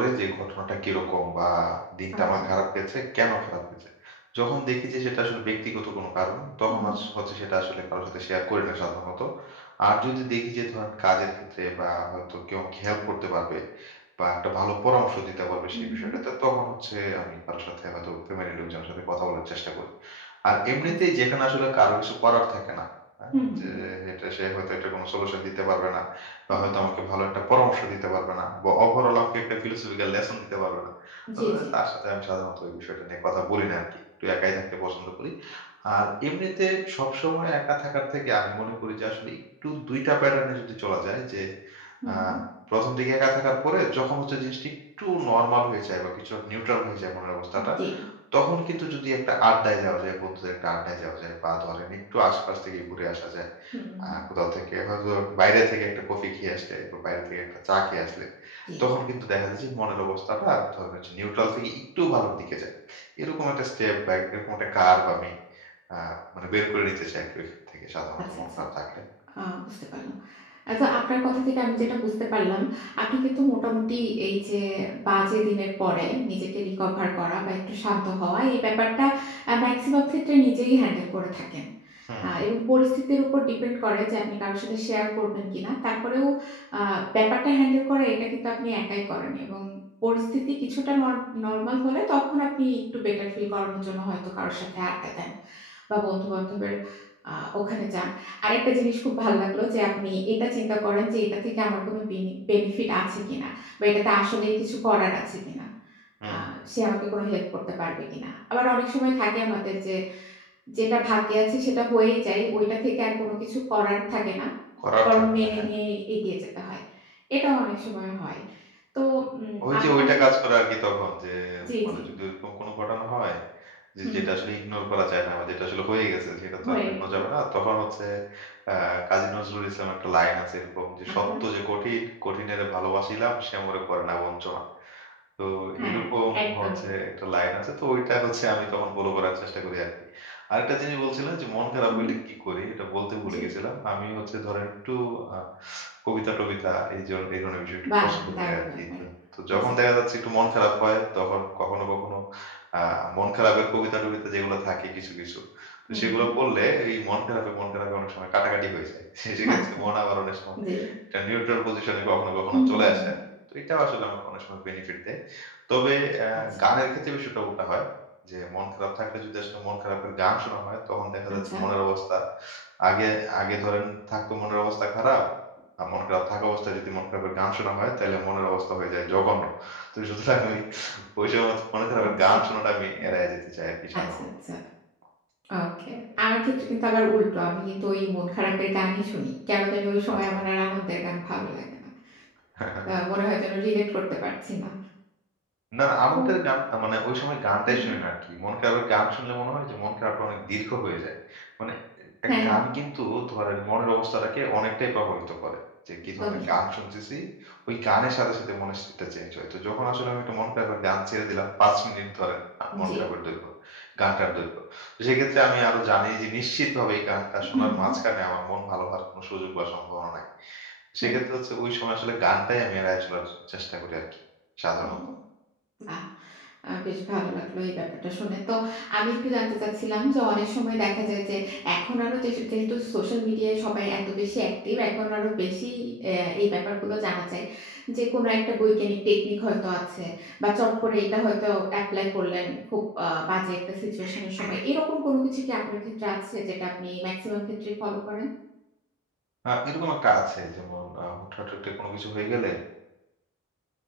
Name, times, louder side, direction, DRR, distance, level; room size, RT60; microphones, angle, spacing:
voice 1, 0.0-3.6 4.0-22.8 23.2-23.4 23.6-33.8 34.2-42.4 42.7-44.7 45.0-48.1 48.3-67.5 67.8-68.8 82.1-82.3 106.2-106.4 114.8-115.1 119.6-126.7 127.0-135.1 135.4-139.9 140.1-142.1 142.5-148.1 148.5-149.1 149.5-163.1 163.5-167.9 168.3-175.2 175.8-184.3 190.3-190.4 192.6-192.9 195.7-205.6 205.9-224.0 224.6-225.0 244.0-244.6 249.4-252.6, right 3 dB, 80° right, 0 dB, 0.4 m, -27 dB
voice 2, 15.7-16.2 23.3-23.9 26.5-26.6 31.3-31.7 42.0-42.4 47.8-48.0 53.7-54.2 58.7-58.8 68.5-68.6 69.4-105.7 106.3-107.4 107.7-114.5 115.0-118.6 118.9-120.3 121.6-122.1 124.0-124.3 126.6-127.0 131.1-131.4 135.8-136.9 141.9-142.1 143.3-143.5 147.8-149.0 149.5-149.7 155.9-156.3 159.4-159.9 160.6-160.9 162.5-163.1 166.3-166.4 171.3-171.6 182.0-182.4 183.0-183.1 183.9-184.6 185.5-192.2 192.8-194.8 196.1-196.3 197.7-197.9 202.3-202.7 206.2-206.5 212.7-213.0 217.5-217.9 221.0-221.1 224.8-224.9 225.9-248.3, equal, 20° right, -4 dB, 0.4 m, -26 dB
4.8 x 2.7 x 2.3 m, 0.83 s
head